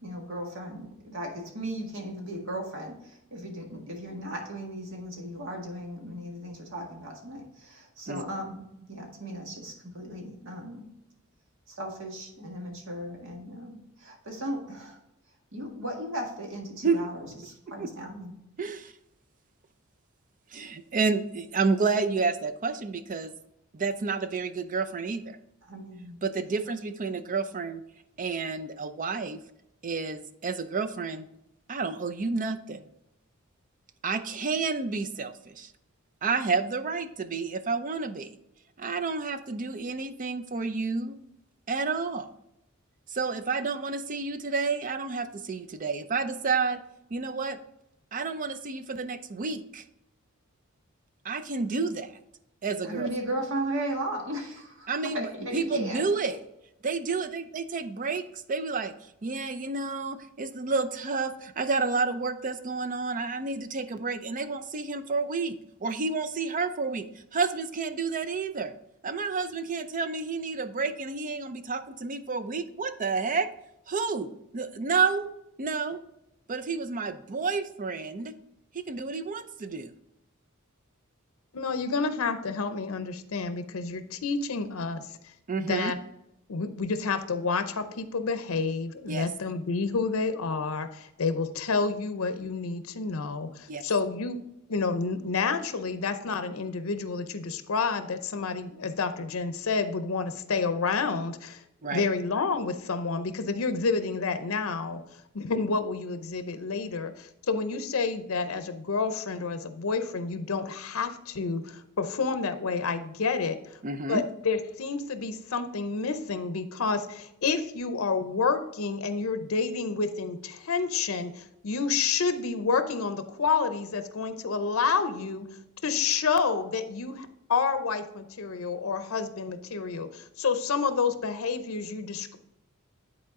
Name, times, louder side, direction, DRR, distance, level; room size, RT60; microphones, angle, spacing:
voice 1, 0.0-10.9 11.7-15.0 15.5-18.3 25.7-26.2 52.8-56.4, right 1 dB, 65° right, 1 dB, 1.8 m, -36 dB
voice 2, 18.6-18.9 20.5-23.3 23.7-25.4 26.2-27.8 28.2-29.4 29.8-31.2 31.7-32.8 34.0-35.7 36.2-38.3 38.8-41.2 41.7-42.3 43.1-46.8 47.1-47.6 48.1-49.8 51.2-52.1 52.6-53.1 54.9-56.4 56.8-58.9 59.2-65.6 65.8-67.1 67.3-68.7 69.0-73.5 73.9-74.3 74.5-75.3 75.6-76.0 76.5-78.3 78.7-79.9 85.5-85.9 89.1-89.3 93.7-93.8 101.8-102.0 113.8-114.2, right 4 dB, 40° right, 11 dB, 0.5 m, -30 dB
voice 3, 81.5-85.0 85.6-86.0 86.5-94.4 94.7-105.0 105.3-113.6 114.1-125.5 125.8-132.4, left 4 dB, 75° left, 10 dB, 0.6 m, -29 dB
10.0 x 4.3 x 3.7 m, 0.82 s
head